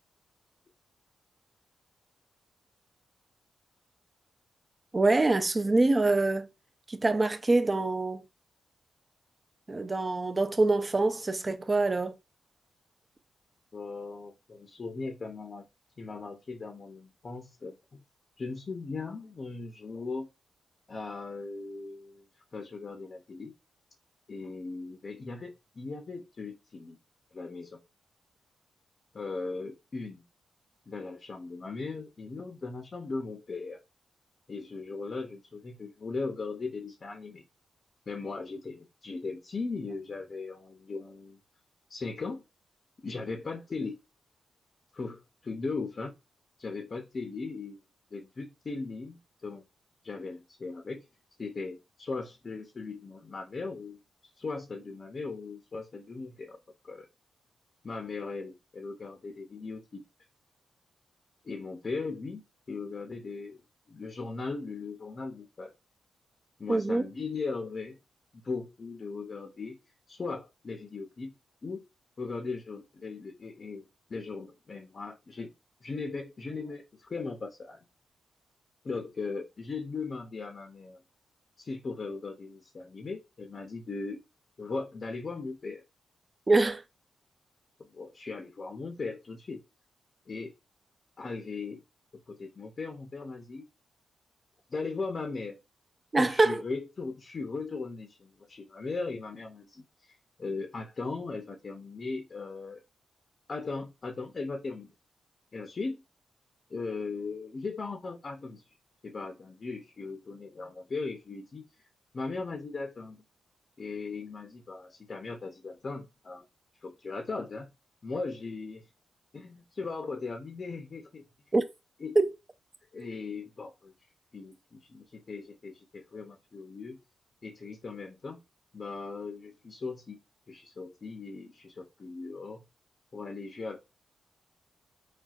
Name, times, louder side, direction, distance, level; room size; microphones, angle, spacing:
voice 1, 4.9-6.5 6.9-8.2 9.7-12.1 66.7-67.1 86.5-86.8 96.1-96.6 121.5-121.6 122.2-122.3, right 2 dB, 30° right, 0.4 m, -25 dB
voice 2, 13.7-15.7 16.0-17.8 18.4-20.3 20.9-22.2 22.5-23.5 24.3-27.0 27.3-27.8 29.1-30.2 30.9-33.8 34.5-37.4 38.1-41.4 41.9-42.4 43.0-44.0 44.9-46.1 46.6-47.8 48.1-49.6 50.0-51.0 51.4-54.0 54.4-56.6 56.8-57.1 57.8-60.0 61.4-62.4 62.7-63.6 63.9-65.7 66.6-68.0 68.3-69.8 70.1-71.3 71.6-71.8 72.2-73.8 74.1-75.5 75.8-77.8 78.8-81.0 81.6-84.2 84.6-85.8 87.8-89.6 90.3-90.5 91.2-91.8 92.3-93.7 94.7-95.6 96.2-99.8 100.4-102.8 103.5-104.9 105.5-106.0 106.7-108.6 109.0-111.7 112.1-113.2 113.8-116.4 116.8-117.7 118.0-118.8 119.3-121.2 122.0-122.2 122.9-123.9 124.3-127.0 127.4-128.4 128.7-130.2 130.5-132.6 133.1-133.8, left 4 dB, 45° left, 0.5 m, -38 dB
4.0 x 2.2 x 2.3 m
cardioid pair, 85°, 0 cm